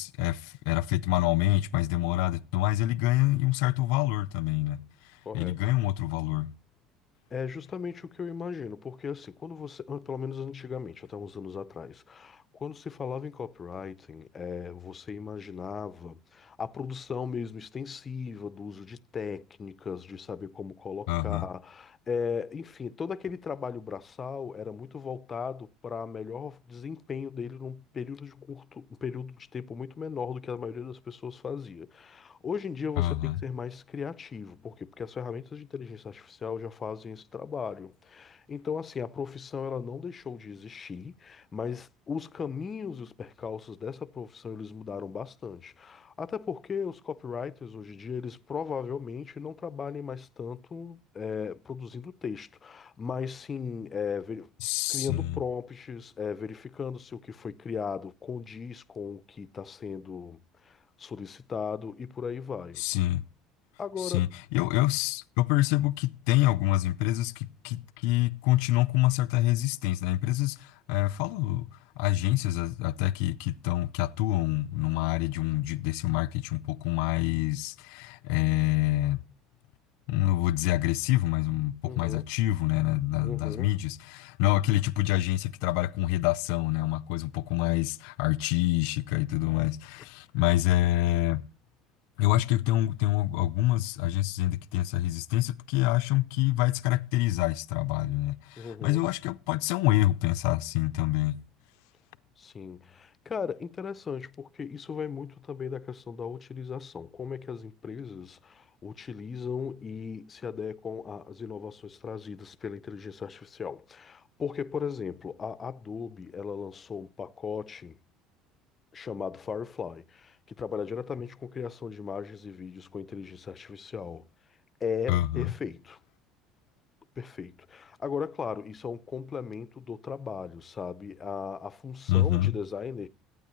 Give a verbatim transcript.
é, era feito manualmente, mais demorado e tudo mais, ele ganha um certo valor também, né? Ele Correto. ganha um outro valor. É justamente o que eu imagino, porque assim, quando você, ah, pelo menos antigamente, até uns anos atrás, quando se falava em copywriting, é, você imaginava a produção mesmo extensiva, do uso de técnicas, de saber como Aham, colocar, é, enfim, todo aquele trabalho braçal era muito voltado para melhor desempenho dele num período de curto, um período de tempo muito menor do que a maioria das pessoas fazia. Hoje em dia você tem que aham, ser mais criativo. Por quê? Porque as ferramentas de inteligência artificial já fazem esse trabalho. Então, assim, a profissão ela não deixou de existir, mas os caminhos e os percalços dessa profissão eles mudaram bastante. Até porque os copywriters hoje em dia eles provavelmente não trabalhem mais tanto é, produzindo texto, mas sim é, ve- criando sim, prompts, é, verificando se o que foi criado condiz com o que está sendo solicitado e por aí vai. sim. Agora, Sim, eu, eu, s- eu percebo que tem algumas empresas que, que, que continuam com uma certa resistência, né? Empresas, é, falo agências a- até que, que, tão, que atuam numa área de um, de, desse marketing um pouco mais, é, não vou dizer agressivo, mas um pouco mais uhum, ativo, né, na- na- das uhum, mídias. Não aquele tipo de agência que trabalha com redação, né? Uma coisa um pouco mais artística e tudo mais. Mas é. Eu acho que tem, um, tem um- algumas agências ainda que têm essa resistência porque acham que vai descaracterizar esse trabalho, né? Mas eu uhum. acho que pode ser um erro pensar assim também. Sim. Cara, interessante, porque isso vai muito também da questão da utilização. Como é que as empresas utilizam e se adequam às inovações trazidas pela inteligência artificial. Porque, por exemplo, a Adobe, ela lançou um pacote chamado Firefly, que trabalha diretamente com criação de imagens e vídeos com inteligência artificial. É Aham, perfeito. Perfeito. Agora, claro, isso é um complemento do trabalho, sabe? A, a função de uhum, designer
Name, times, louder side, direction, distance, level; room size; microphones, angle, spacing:
voice 1, 0.0-4.9 5.3-6.5 21.1-21.4 33.0-33.4 54.6-55.4 62.8-63.2 64.0-71.7 72.0-79.2 80.1-91.4 92.2-101.4 125.1-125.5 132.1-132.6, left 16 dB, 85° left, 0.5 m, -26 dB
voice 2, 7.3-54.5 54.9-62.8 63.8-64.2 81.8-82.3 83.2-83.7 98.6-99.0 102.4-118.0 118.9-124.2 124.8-126.0 127.2-133.1, left 6 dB, 25° left, 0.6 m, -37 dB
14.5 x 9.2 x 3.1 m
cardioid pair, 145°, 0 cm